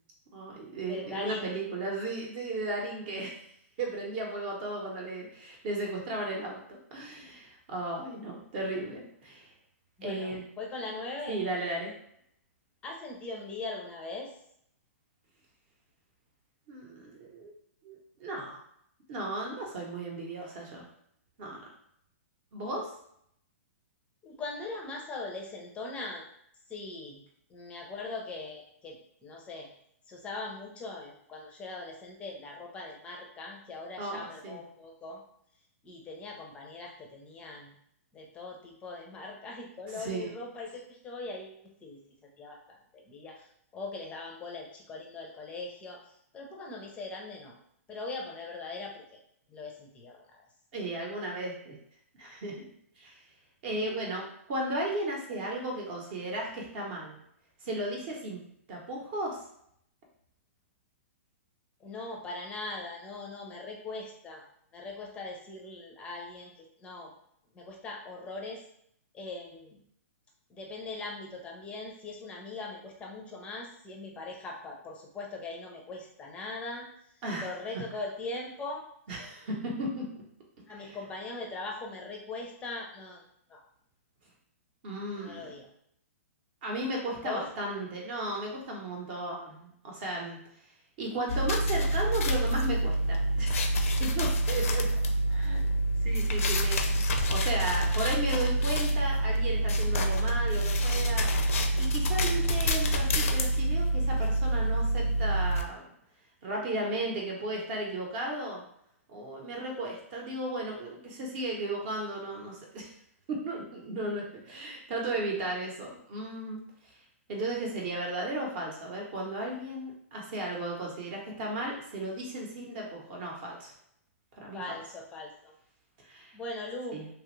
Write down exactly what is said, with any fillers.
Oh, de eh, una Darín. película, sí, sí, de Darín que, que prendía fuego todo cuando le, le secuestraban el auto. Ay, no, terrible. Bueno, Eh, voy con la sí, nueve. dale, dale. ¿Has sentido envidia alguna vez? Mm, No, no, no soy muy envidiosa yo. No, no. ¿Vos? Cuando era más adolescentona, sí, me acuerdo que, que, no sé, se usaba mucho cuando yo era adolescente la ropa de marca, que ahora ya Oh, mercó sí. un poco, y tenía compañeras que tenían de todo tipo de marcas y colores y Sí. ropa y qué sé yo, y ahí sí, sí sentía bastante envidia. O que les daban bola al chico lindo del colegio, pero después cuando me hice grande no. Pero voy a poner verdadera porque lo he sentido alguna vez. Eh, alguna vez. Eh, bueno, cuando alguien hace algo que consideras que está mal, ¿se lo dice sin tapujos? No, para nada, no, no, me recuesta, me recuesta decir a alguien que, no, me cuesta horrores, eh, depende del ámbito también, si es una amiga me cuesta mucho más, si es mi pareja, pa- por supuesto que ahí no me cuesta nada, lo reto todo el tiempo, a mis compañeros de trabajo me recuesta, no, no, no lo Mm, digo. a mí me cuesta ¿Vos? bastante, no, me cuesta un montón. O sea, y cuanto más cercano es lo que más me cuesta. No sé. Sí, sí, sí. me- o sea, por ahí me doy cuenta, alguien está haciendo algo mal, lo que fuera, y quizás intento así, pero si veo que esa persona no acepta rápidamente que puede estar equivocado, oh, me recuesta. Digo, bueno, que se sigue equivocando, no, no sé. No, no, no. Trato de evitar eso. Mm. Entonces, ¿qué sería verdadero o falso? A ver, cuando alguien hace algo que consideras que está mal, se lo dicen sin tapujo. No, falso. Para mí falso. Falso, falso. Bueno, Lu, Sí.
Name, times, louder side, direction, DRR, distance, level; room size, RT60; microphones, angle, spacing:
voice 1, 0.3-3.4 3.8-9.5 10.0-10.4 11.3-11.9 16.7-17.5 17.8-18.6 19.1-20.8 21.4-21.6 22.5-22.9 34.0-34.6 39.9-40.3 50.7-51.8 52.2-52.7 53.0-53.2 53.6-57.2 57.6-58.4 58.7-59.4 77.2-77.5 77.7-77.8 79.1-80.2 80.7-81.0 84.8-85.5 86.6-90.4 91.0-94.9 95.3-95.7 96.0-101.3 101.8-105.8 106.4-108.6 109.1-112.9 113.3-116.9 117.3-123.7 124.4-124.8 126.0-126.4 126.9-127.1, right 1 dB, 40° right, -1 dB, 0.8 m, -35 dB
voice 2, 0.8-1.5 10.0-11.4 12.8-14.3 24.2-26.2 26.7-27.2 27.5-29.7 30.1-35.2 35.8-37.7 38.1-43.5 43.7-46.0 46.3-47.6 47.9-49.2 49.5-50.4 61.8-64.4 64.7-66.5 66.8-67.1 67.5-68.6 69.1-69.8 70.5-76.9 77.4-78.8 80.7-83.2 83.5-83.6 85.1-85.7 87.2-87.5 124.5-125.5 126.3-127.0, left 3 dB, 15° left, 0 dB, 0.5 m, -40 dB
sound 1, 91.3-105.6, right 1 dB, 65° left, 0.4 m, -27 dB
2.9 x 2.4 x 3.0 m, 0.71 s
hypercardioid pair, 150°, 8 cm